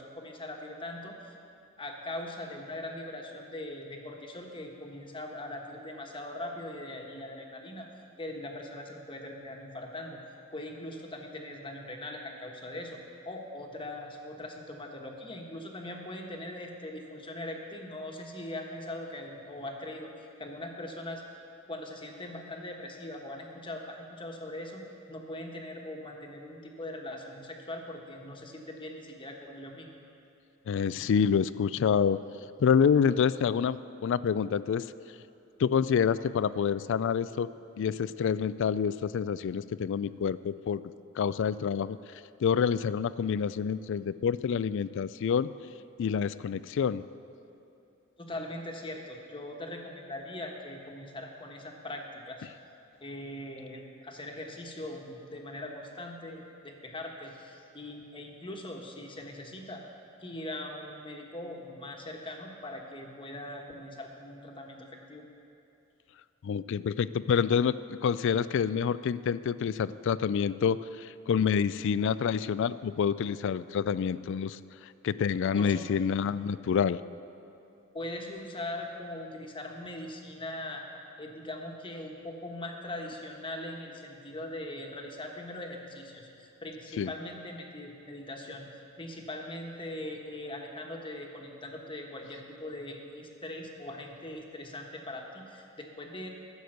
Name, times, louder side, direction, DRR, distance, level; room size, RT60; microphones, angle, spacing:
voice 1, 0.0-1.3 1.8-7.9 8.2-10.2 10.5-13.0 13.2-20.1 20.4-21.2 21.7-30.0 48.2-52.5 53.0-59.8 60.2-65.2 75.5-75.8 77.9-80.8 81.2-88.7 89.0-96.3, left 1 dB, 25° left, 1 dB, 1.2 m, -41 dB
voice 2, 30.7-32.2 32.6-34.9 35.6-37.5 37.8-40.8 41.2-42.0 42.4-45.5 46.0-47.0 66.4-74.6 75.0-77.0 87.0-87.1, left 7 dB, 60° left, 16 dB, 0.3 m, -27 dB
13.0 x 6.8 x 7.8 m, 2.8 s
head